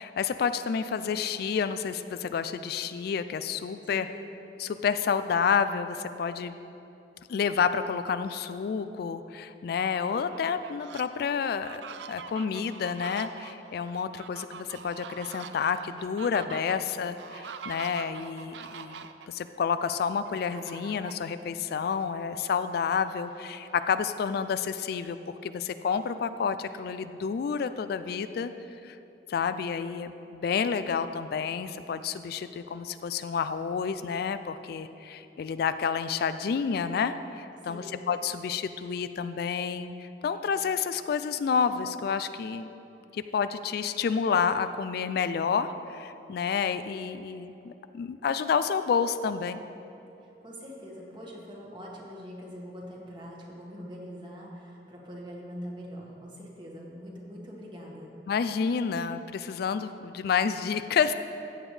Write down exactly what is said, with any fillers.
Aí você pode também fazer chia, eu não sei se você gosta de chia, que é super super saudável, você pode levar para colocar num suco, né, ou até na própria, eh, comida, né, é uma outra coisa que você pode acrescentar que dura a beça, né, e e você coloca só uma colherzinha na sua refeição, é saudável, acaba se tornando acessível, porque você compra o pacote, aquilo ali dura toda a vida, sabe, e aí é bem legal também, você pode substituir como se fosse um arroz, né, porque ele dá aquela inchadinha, né, então você Sim. pode substituir também. Então trazer essas coisas novas que eu acho que que pode te estimular a comer melhor, né, e e ajudar o seu bolso também. Com certeza. Poxa, foram ótimas dicas, eu vou botar em prática, eu vou me organizar para poder me alimentar melhor, com certeza. Muito, muito obrigada. Imagina, precisando de mais dicas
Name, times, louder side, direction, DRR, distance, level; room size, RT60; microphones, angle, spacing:
voice 1, 0.0-4.1 4.6-6.5 7.3-11.8 12.1-25.2 25.4-28.5 28.8-29.0 29.3-42.7 43.1-49.6 58.3-61.1, left 6 dB, 60° left, 11 dB, 0.3 m, -29 dB
voice 2, 3.8-4.3 37.6-38.0 50.2-58.1, equal, 25° right, -3 dB, 1.7 m, -43 dB
Fowl, 9.9-11.0 11.5-19.3 20.2-21.3 21.7-21.8 22.2-23.9, right 6 dB, 75° right, 0.4 m, -45 dB
15.0 x 8.2 x 3.3 m, 2.9 s
head